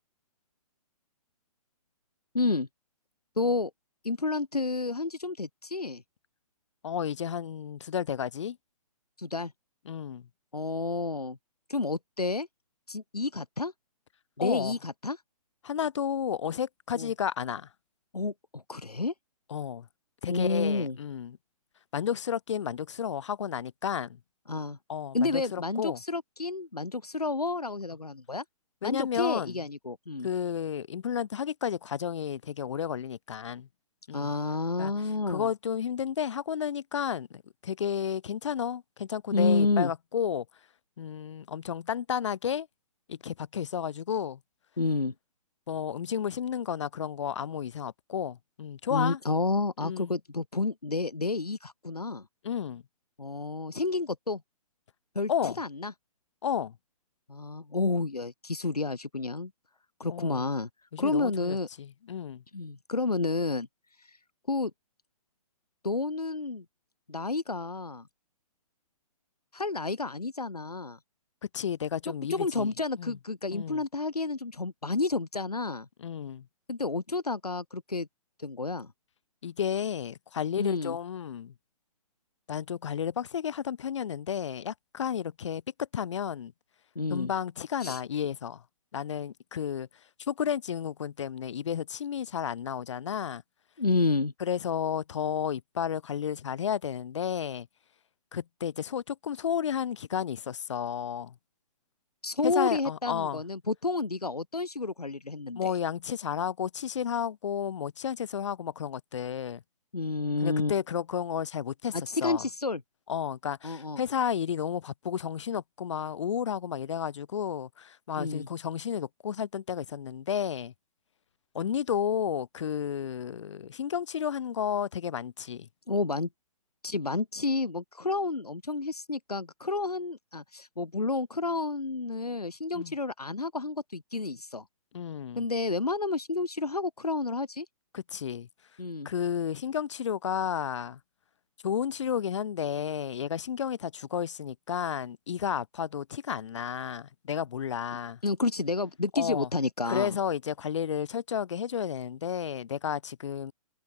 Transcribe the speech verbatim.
음. 너 임플란트 한지 좀 됐지? 어, 이제 한 두 달 돼가지? 두 달. 음. 어, 좀 어때? 진, 이 같아? 내 어, 이 같아? 하나도 어, 어색하지가 않아. 어, 어, 그래? 어, 되게, 오, 음, 만족스럽긴 만족스러워 하고 나니까, 아. 어, 근데 왜 만족스럽고, 만족스럽긴 만족스러워? 라고 대답을 하는 거야? 만족해? 이게 왜냐면, 아니고, 음. 그, 임플란트 하기까지 과정이 되게 오래 걸리니까. 음. 그러니까 아, 그거 좀 힘든데 하고 나니까 되게 괜찮어. 괜찮고 내 이빨 음, 같고, 음, 엄청 단단하게 이렇게 박혀 있어가지고, 음, 뭐 음식물 씹는 거나 그런 거 아무 이상 없고, 음, 음, 좋아. 어, 아, 음, 그거, 뭐, 본, 내, 내 이 같구나. 음, 어, 생긴 것도 별 티가 어, 안 나. 어, 아, 오, 야, 기술이 아주 그냥. 어. 그렇구만. 요즘에 너무 그러면은, 좋아졌지. 음. 음, 그러면은, 그, 너는 나이가, 할 나이가 아니잖아. 그치. 내가 좀 조금, 조금 미르지. 젊잖아. 그, 그, 음, 그니까 음, 임플란트 하기에는 좀 젊, 많이 젊잖아. 음. 근데 어쩌다가 그렇게 된 거야? 이게 관리를 음, 좀, 난 좀 관리를 빡세게 하던 편이었는데, 약간 이렇게 삐끗하면 음, 금방 티가 나, 이에서. 나는 그 쇼그렌 증후군 때문에 입에서 침이 잘 안 나오잖아. 음, 그래서 더 이빨을 관리를 잘 해야 되는데, 그때 이제 소, 조금 소홀히 한 기간이 있었어. 회사에, 소홀히 어, 했다는 어, 거는 보통은 네가 어떤 식으로 관리를 했는데? 뭐 양치 잘하고, 치실하고, 뭐 치यां시술하고, 뭐 그런 것들. 근데 음, 그때 그런, 그런 걸 잘 아, 치간 못했었어. 칫솔. 어, 그러니까 어, 어, 회사 일이 너무 바쁘고 정신없고 막 우울하고 막 이래가지고 막 이제 음, 그 정신을 놓고 살던 때가 있었는데 언니도 그 신경치료한 거 되게 많지. 오, 많지, 많지. 뭐, 크라운 엄청 했으니까, 그 크라운, 아, 뭐, 물론 크라운을 응, 신경치료를 안 하고 한 것도 있기는 있어. 응, 근데 웬만하면 신경치료하고 크라운을 하지? 그치. 음, 그 신경치료가 좋은 치료긴 한데 얘가 신경이 다 죽어 있으니까 이가 아파도 티가 안 나. 내가 몰라. 음, 그렇지. 내가 느끼질 어, 못하니까. 그래서 이제 관리를 철저하게 해줘야 되는데, 내가 지금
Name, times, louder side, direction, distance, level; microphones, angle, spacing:
voice 1, 2.3-2.7 3.4-3.7 4.0-6.0 9.2-9.5 10.5-11.4 11.7-12.5 12.9-13.7 14.4-15.2 16.9-17.1 18.1-19.1 20.3-21.0 24.5-24.8 25.1-28.4 28.8-30.3 34.1-35.5 39.3-39.9 44.8-45.1 48.9-52.2 53.2-54.4 55.1-55.9 57.3-59.5 60.0-60.7 61.0-61.7 62.5-63.7 64.0-64.2 64.5-64.7 65.8-66.6 67.1-68.0 69.5-71.0 72.1-75.9 76.7-78.1 78.4-78.9 80.6-81.0 87.0-87.3 87.8-88.0 93.8-94.3 102.2-105.7 109.9-110.7 111.9-112.8 113.6-114.0 118.2-118.5 125.9-126.3 126.8-134.6 135.4-137.7 138.8-139.1 148.2-150.2, left 3 dB, 75° left, 2.4 m, -30 dB
voice 2, 6.8-8.6 9.9-10.2 14.4-14.7 15.6-17.7 19.5-19.8 20.2-21.4 21.9-24.2 24.9-26.0 28.8-29.5 30.2-33.7 34.1-34.3 34.8-34.9 35.3-40.4 41.0-42.7 43.1-44.4 45.7-49.2 49.8-50.1 52.4-52.8 55.3-55.6 56.4-56.7 60.1-60.4 60.9-62.4 71.5-72.7 73.0-73.2 73.5-73.8 76.0-76.4 79.4-81.5 82.5-85.6 85.9-86.5 87.1-88.6 88.9-89.9 90.3-93.4 94.4-97.7 98.3-101.3 102.4-103.4 105.6-109.6 110.4-111.9 112.2-112.4 113.1-120.7 121.5-125.7 132.7-132.9 134.9-135.4 137.9-138.5 139.0-141.0 141.6-148.2 149.2-149.5 149.9-153.5, left 8 dB, 50° left, 4.5 m, -32 dB
figure-of-eight pair, 130°, 20 cm